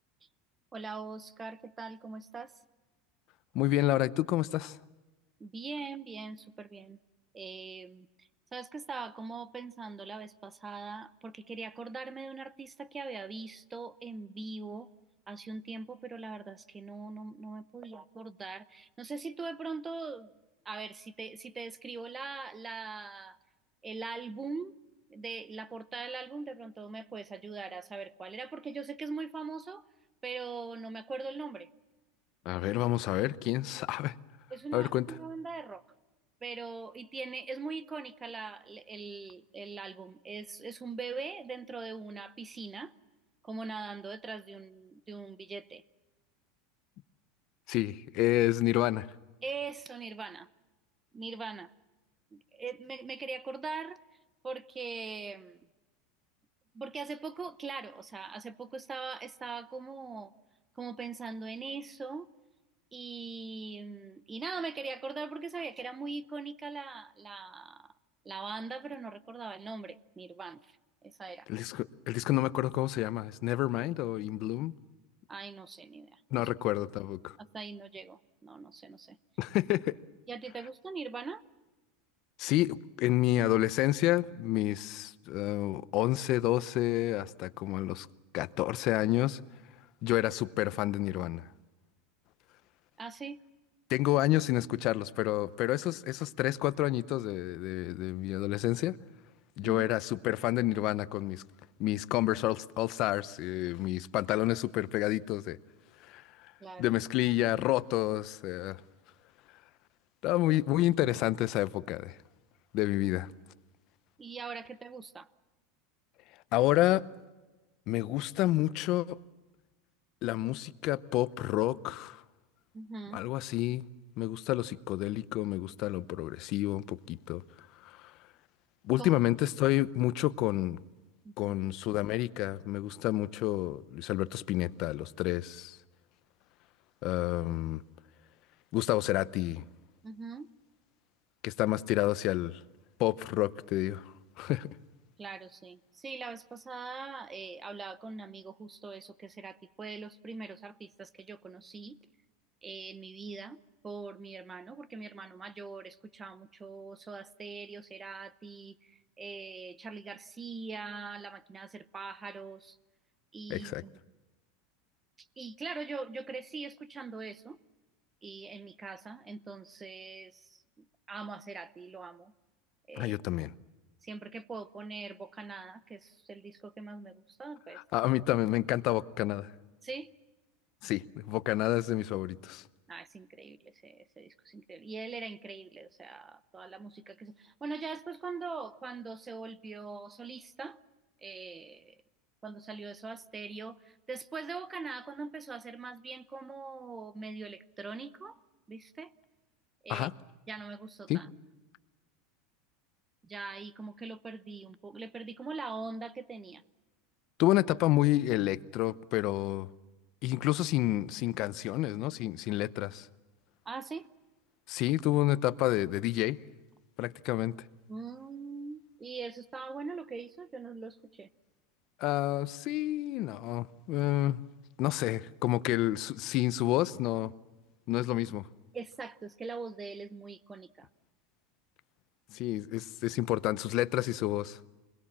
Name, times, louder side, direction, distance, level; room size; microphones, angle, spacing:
voice 1, 0.7-2.6 5.4-7.0 7.3-14.9 15.3-20.3 20.6-23.4 23.8-24.7 25.1-29.8 30.2-31.7 34.5-35.8 36.4-42.9 43.4-45.8 49.4-50.5 51.1-51.7 52.3-54.0 54.4-55.7 56.7-60.3 60.8-62.3 62.9-67.9 68.2-70.8 71.0-71.5 75.3-76.5 77.4-79.2 80.3-81.4 93.0-93.4 99.6-99.9 106.6-106.9 114.2-115.3 122.7-123.2 129.0-129.1 131.2-131.5 140.0-140.5 145.2-152.0 152.6-162.8 163.3-164.0 165.2-167.6 168.2-172.3 172.9-173.1 174.0-177.8 179.8-180.1 182.9-190.8 191.2-192.0 192.4-198.4 198.7-199.1 199.8-200.1 200.5-201.3 203.2-206.6 213.7-214.1 217.9-221.3 228.7-230.9, right 4 dB, 15° right, 0.7 m, -42 dB
voice 2, 3.5-4.8 32.4-34.1 34.7-35.1 47.7-49.1 71.5-74.7 76.3-77.4 79.4-80.0 82.4-88.1 88.3-89.4 90.0-91.5 93.9-99.0 99.6-101.4 101.8-105.6 106.1-106.2 106.8-108.8 110.2-112.2 112.7-113.3 116.5-117.0 117.9-119.2 120.2-122.2 123.1-123.9 124.2-127.4 127.8-128.0 128.8-130.8 131.4-135.8 137.0-137.8 138.7-139.6 141.4-142.6 143.0-144.7 163.5-163.8 173.0-173.5 177.9-179.5 180.8-182.6 199.9-200.1 201.1-201.2 207.4-209.7 210.2-213.1 214.7-216.4 217.0-217.5 222.0-224.4 224.8-227.3 227.9-228.4 232.3-234.6, left 15 dB, 40° left, 0.7 m, -29 dB
28.0 x 21.5 x 7.5 m
supercardioid pair, 165°, 0 cm